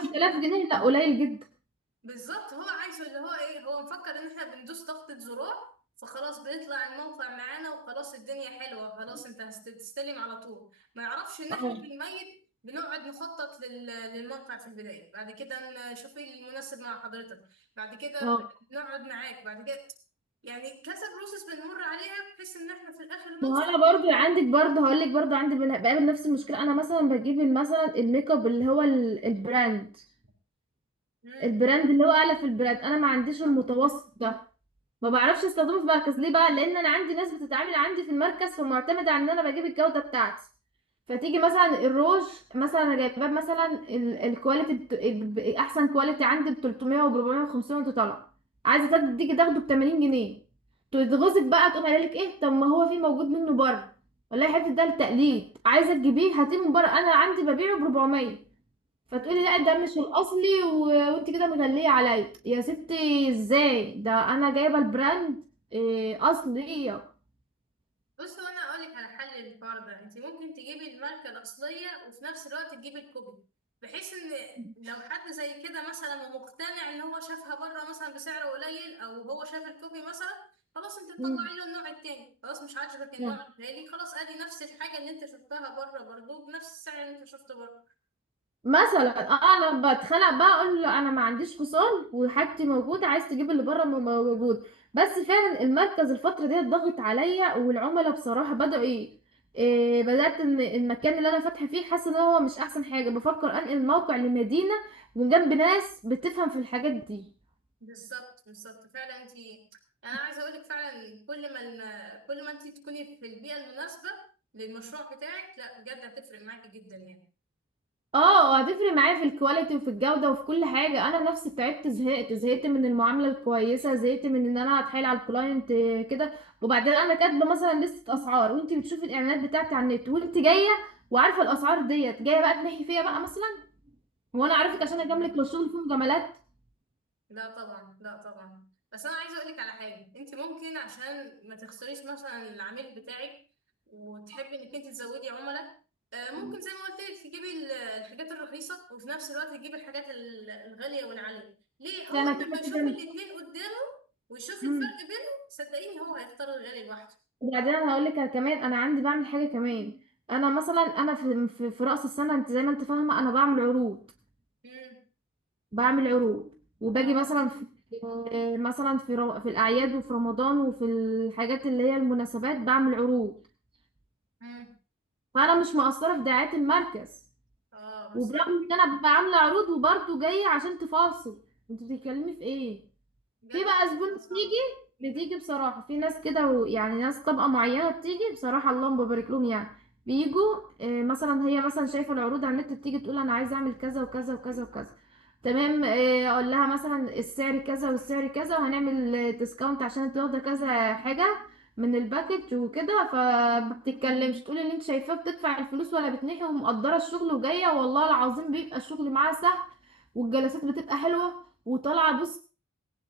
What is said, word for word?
ستة آلاف جنيه لا قليل جدا. بالظبط، هو عايزه اللي هو ايه، هو مفكر ان احنا بندوس ضغطة زرار فخلاص بيطلع الموقع معانا وخلاص الدنيا حلوة، خلاص انت هتستلم على طول. ما يعرفش ان احنا اه بالميت بنقعد نخطط لل- للموقع في البداية، بعد كده نشوف ايه المناسب مع حضرتك، بعد كده اه نقعد معاك، بعد كده يعني كذا بروسس بنمر عليها بحيث ان احنا في الاخر ما هو نوصل. انا برضو عندك برضو هقول لك برضو عندي بل- بقابل نفس المشكله. انا مثلا بجيب مثلا الميك اب اللي هو ال- البراند مم. البراند اللي هو اعلى في البراند، انا ما عنديش المتوسط ده. ما بعرفش استخدمه في مركز. ليه بقى؟ لان انا عندي ناس بتتعامل عندي في المركز فمعتمده على ان انا بجيب الجوده بتاعتي. فتيجي مثلا الروج، مثلا انا جايباه مثلا ال- الكواليتي بت... ب- احسن كواليتي عندي ب ثلاثمية و أربعمية وخمسين وانت طالعه عايزه تاخد- تيجي تاخده ب ثمانين جنيه. تتغصب بقى تقوم قايله لك ايه، طب ما هو في موجود منه بره. والله يا حبيبتي ده التقليد، عايزه تجيبيه هاتيه من بره، انا عندي ببيعه ب أربعمية. فتقولي لا ده مش الاصلي و... وانت كده مغليه عليا يا ستي. ازاي ده انا جايبه البراند إيه اصليه. بص، هو انا اقول لك على حل للحوار ده. انت ممكن تجيبي الماركه الاصليه وفي نفس الوقت تجيبي الكوبي، بحيث ان لو حد زي كده مثلا ومقتنع ان هو شافها بره مثلا بسعر قليل، او هو شاف الكوبي مثلا، خلاص انت مم. تطلعي له النوع التاني. خلاص مش عاجبك النوع التاني، خلاص ادي نفس الحاجه اللي انت شفتها بره برضه بنفس السعر اللي انت شفته بره. مثلا اه انا بتخانق بقى اقول له انا ما عنديش فصال وحاجتي موجوده، عايز تجيب اللي بره م- موجود. بس فعلا المركز الفتره دي ضغط عليا، والعملاء بصراحه بدأوا ايه, إيه بدأت ان المكان اللي انا فاتحه فيه حاسه ان هو مش احسن حاجه. بفكر انقل الموقع لمدينه وجنب ناس بتفهم في الحاجات دي. بالظبط بالظبط، فعلا انت، انا عايزه اقول لك فعلا كل ما الم- كل ما انت تكوني في البيئه المناسبه للمشروع بتاعك، لا بجد هتفرق معاكي جدا يعني. اه هتفرق معايا في الكواليتي وفي الجودة وفي كل حاجة. انا نفسي تعبت، زهقت زهقت من المعاملة الكويسة، زهقت من ان انا اتحايل على الكلاينت آه، كده. وبعدين انا كاتبة مثلا لستة اسعار وانت بتشوفي الاعلانات بتاعتي على النت وانت جاية وعارفة الاسعار ديت، جاية بقى تنحي فيا بقى مثلا. وانا لا عارفك عشان اجاملك والشغل فيه مجاملات. لا طبعا، لا طبعا. بس انا عايزه اقول لك على حاجه، انت ممكن عشان ما تخسريش مثلا العميل بتاعك وتحبي انك انت تزودي عملاء، آه، ممكن زي ما قلت لك تجيبي ال- الحاجات الرخيصه وفي نفس الوقت تجيبي الحاجات ال- الغاليه والعاليه. ليه؟ ده هو انا لما كده يشوف كده. الاتنين قدامه ويشوف الفرق مم. بينهم، صدقيني هو هيختار الغالي لوحده. وبعدين انا هقول لك أنا كمان انا عندي بعمل حاجه كمان. انا مثلا انا في في, في راس السنه انت زي ما انت فاهمه انا بعمل عروض. امم. بعمل عروض وباجي اه. مثلا في آه، مثلا في رو- في الاعياد وفي رمضان وفي الحاجات اللي هي المناسبات بعمل عروض. امم. فانا مش مقصره في دعايات المركز. اه وبرغم بالظبط. ان انا ببقى عامله عروض وبرضه جايه عشان تفاصل. انت بتتكلمي في ايه؟ في بجد بقى زبون الموضوع بتيجي صعب. بتيجي بصراحه، في ناس كده و- يعني ناس طبقه معينه بتيجي بصراحه اللهم ببارك لهم يعني. بيجوا آه، مثلا هي مثلا شايفه العروض على النت بتيجي تقول انا عايزه اعمل كذا وكذا وكذا وكذا. تمام آه، اقول لها مثلا السعر كذا والسعر كذا وهنعمل ديسكاونت عشان انت واخده كذا حاجه من الباكج وكده. فما بتتكلمش تقولي اللي انت شايفاه بتدفع الفلوس ولا بتنحي ومقدره الشغل وجايه. والله العظيم بيبقى الشغل معاها سهل والجلسات بتبقى حلوه وطالعه. بص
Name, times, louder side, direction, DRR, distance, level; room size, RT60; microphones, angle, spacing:
voice 1, 0.0-1.4 11.5-11.8 18.2-18.4 23.4-29.9 31.4-34.4 35.0-40.4 41.1-48.2 48.6-50.4 50.9-53.9 54.3-58.4 59.1-65.4 65.7-67.0 81.2-81.4 83.2-83.4 88.6-99.1 99.5-107.3 118.1-133.6 134.3-136.3 146.4-146.5 152.1-152.4 152.6-152.9 154.6-154.9 157.4-159.9 160.3-164.0 165.7-166.5 166.8-167.6 167.9-173.3 175.3-177.1 178.1-181.3 181.7-182.8 183.5-184.7 185.0-189.7 190.1-194.9 195.4-201.4 201.8-209.7 210.2-211.4 211.7-212.4, right 3 dB, 25° right, 6 dB, 0.8 m, -25 dB
voice 2, 2.0-5.7 6.0-12.4 12.6-18.4 18.7-19.9 20.4-23.8 31.2-31.6 33.4-33.6 59.1-59.5 68.2-73.4 73.8-80.4 80.7-87.8 107.8-109.6 110.0-114.2 114.5-117.2 134.4-135.3 137.3-138.6 138.9-143.4 143.9-145.7 146.1-151.5 151.8-154.0 154.3-157.1 164.6-165.0 167.0-167.5 174.4-174.7 177.7-178.4 183.4-184.5, right 3 dB, 60° right, 2 dB, 3.8 m, -39 dB
19.0 x 17.5 x 2.7 m, 0.32 s
head